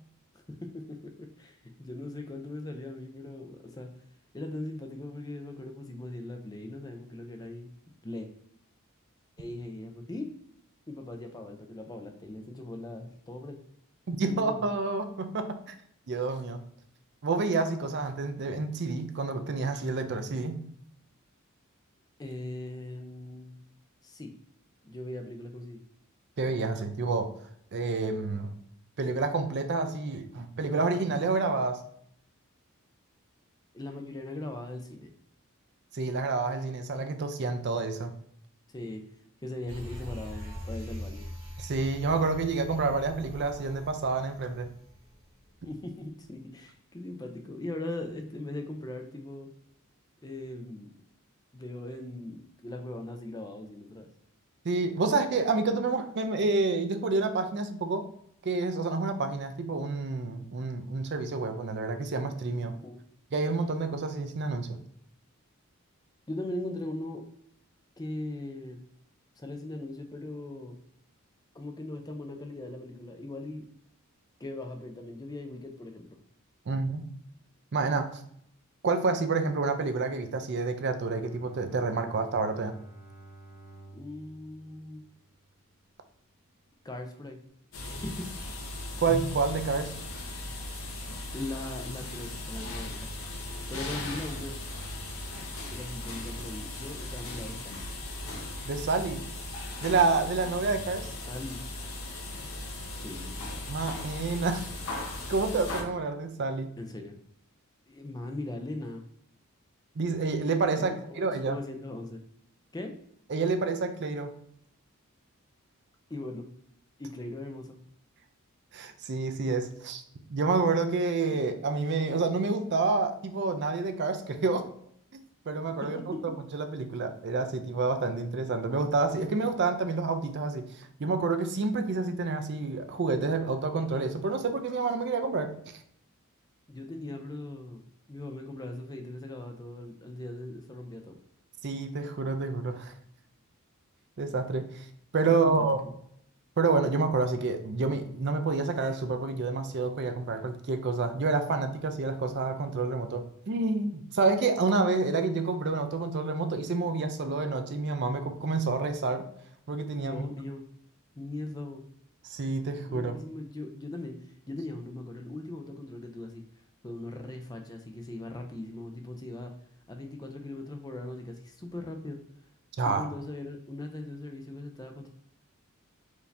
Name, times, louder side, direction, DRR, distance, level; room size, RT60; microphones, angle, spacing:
voice 1, 0.6-3.9 4.3-7.7 8.0-8.3 9.4-10.3 10.9-13.6 14.2-14.7 22.2-23.6 24.0-24.3 24.8-25.8 33.7-35.1 38.7-39.0 39.4-41.3 45.6-49.5 50.2-50.9 51.5-54.1 62.8-63.0 66.3-67.2 68.0-68.8 69.4-70.7 71.5-73.6 74.4-76.2 83.9-85.0 86.8-87.4 87.8-88.3 91.3-93.1 93.7-94.5 95.7-97.8 101.3-101.6 103.0-103.4 106.8-107.2 107.9-109.1 110.8-112.2 112.7-112.9 116.1-116.4 117.0-117.8 125.8-126.2 136.7-137.8 138.1-141.2 145.4-145.9 160.0-160.6 161.2-161.8 162.9-166.4 166.8-169.5 169.9-172.2 172.9-175.1, left 2 dB, 20° left, 4 dB, 0.5 m, -39 dB
voice 2, 14.1-15.7 16.1-16.6 17.2-20.6 26.4-27.3 27.7-28.5 29.0-31.8 35.9-38.2 41.6-44.7 54.6-58.0 58.4-62.8 63.3-64.8 76.7-77.0 77.7-78.2 78.8-82.7 89.0-89.9 98.7-99.2 99.8-101.1 103.7-104.7 105.3-106.7 110.0-111.6 113.3-114.3 118.7-120.0 120.3-124.7 125.5-135.5 141.6-142.9 144.2-144.9 145.1-145.9 146.6-159.3 159.7-160.2 162.2-163.1 172.8-173.1, right 3 dB, 50° right, 8 dB, 0.5 m, -28 dB
sound 1, 39.7-45.3 45.7-45.8, equal, 25° right, 1.5 m, -42 dB
Bowed string instrument, 80.7-86.0, right 2 dB, 70° right, 1.4 m, -52 dB
sound 2, 87.7-105.8, left 1 dB, 70° left, 0.9 m, -38 dB
4.7 x 2.7 x 3.3 m, 0.67 s
head